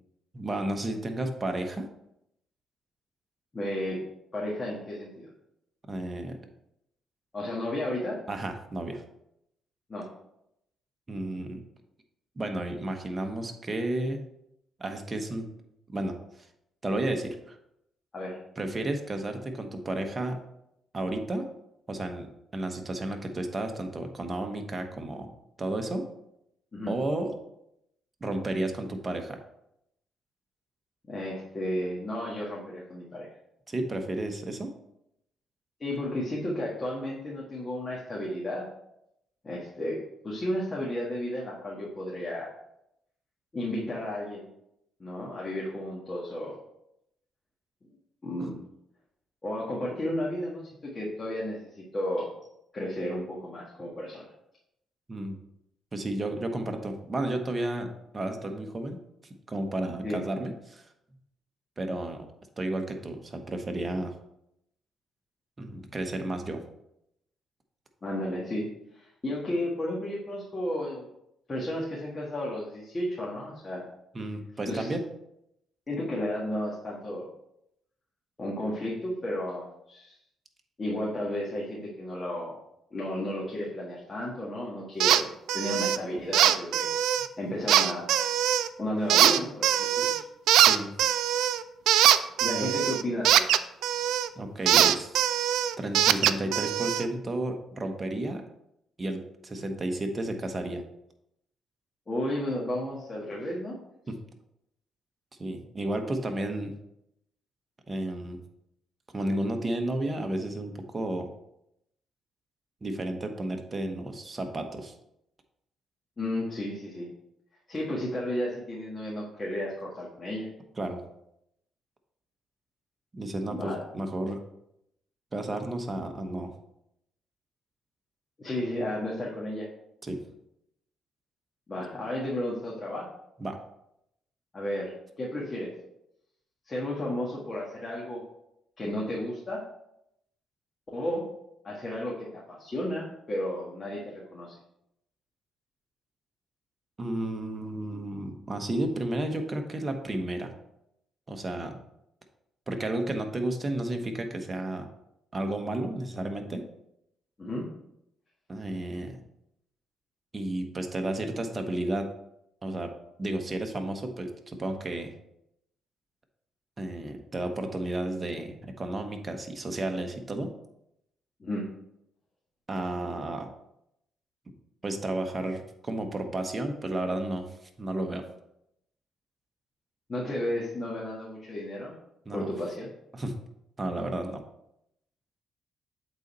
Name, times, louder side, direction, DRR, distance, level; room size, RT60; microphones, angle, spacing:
voice 1, 0.3-1.9 5.9-6.4 8.3-9.0 11.1-11.6 12.4-14.2 14.8-15.5 15.9-16.2 16.8-17.6 18.6-20.4 20.9-21.5 21.9-25.3 25.6-26.1 26.9-27.3 28.2-29.4 33.7-34.7 55.1-55.4 55.9-59.0 59.5-60.8 61.8-62.3 62.6-64.1 65.6-66.6 74.1-75.0 90.6-90.9 92.5-92.7 94.3-95.2 95.8-98.4 99.0-100.8 104.1-104.2 105.4-106.7 107.9-108.4 109.1-111.3 112.8-114.9 120.8-121.0 123.1-124.4 125.3-126.5 130.0-130.2 133.4-133.6 147.0-150.5 151.3-151.8 152.7-154.9 155.3-156.6 158.5-159.2 160.3-162.1 162.6-162.9 163.2-165.1 166.8-170.5 172.7-173.5 174.8-177.5 177.8-178.2 182.2-182.5 183.1-183.3 183.8-184.4, right 1 dB, 25° right, 4 dB, 1.1 m, -32 dB
voice 2, 3.5-4.0 4.3-5.3 7.3-8.2 9.9-10.1 18.1-18.4 26.7-26.9 31.1-33.3 35.8-38.7 39.4-42.5 43.5-44.5 45.0-46.5 48.2-48.6 49.4-52.3 52.7-54.3 60.0-60.2 68.0-68.7 68.9-71.1 71.5-73.8 74.7-74.9 75.9-77.3 78.4-80.1 80.8-82.6 82.9-86.9 87.4-88.1 88.8-90.1 92.4-93.5 102.1-103.7 116.2-117.1 117.7-120.5 123.5-123.8 128.4-129.7 131.7-133.1 134.5-135.7 136.6-138.2 138.8-139.6 140.9-141.2 141.6-144.5 157.4-157.7 171.4-171.6 180.1-181.9 182.3-182.9, left 1 dB, 30° left, -4 dB, 1.7 m, -33 dB
sound 1, 85.0-85.2 85.5-86.0 86.3-87.3 87.7-88.7 89.1-90.2 90.5-94.3 94.7-97.0, right 11 dB, 85° right, 0.3 m, -22 dB
8.1 x 4.0 x 4.2 m, 0.81 s
cardioid pair, 85°, 0 cm